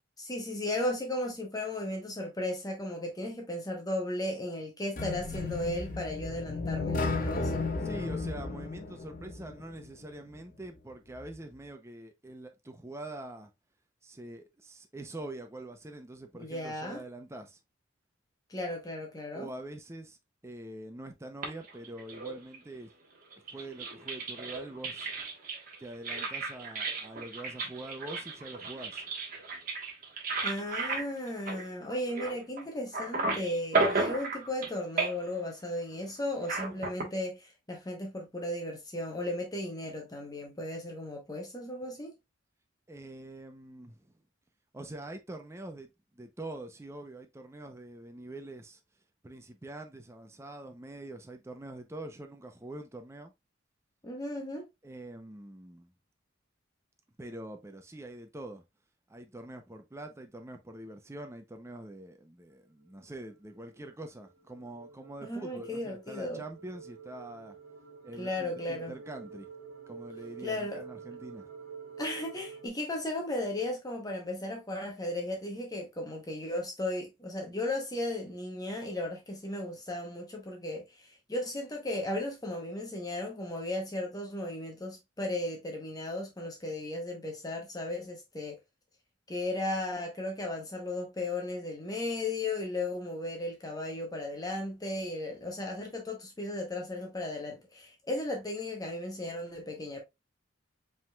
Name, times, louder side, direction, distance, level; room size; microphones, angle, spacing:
voice 1, 0.2-7.6 16.3-17.0 18.5-19.5 30.4-42.1 54.0-54.7 65.2-66.4 68.2-68.9 70.4-70.8 72.0-88.6 89.3-100.0, left 1 dB, 20° left, 0.9 m, -35 dB
sound 1, 5.0-9.9, left 3 dB, 45° left, 0.9 m, -34 dB
voice 2, 7.8-13.5 14.0-17.6 19.3-20.2 20.4-22.9 23.5-25.1 25.8-29.0 42.9-44.1 44.7-48.8 49.2-53.3 54.8-55.9 57.2-58.6 59.1-67.6 68.0-69.5 69.9-71.5, right 1 dB, 15° right, 0.5 m, -44 dB
sound 2, 21.4-22.7 23.3-32.6 32.9-34.7 35.0-35.4 36.4-37.0, right 3 dB, 45° right, 1.2 m, -34 dB
sound 3, 63.1-72.7, right 5 dB, 85° right, 1.3 m, -48 dB
5.2 x 3.6 x 2.2 m
head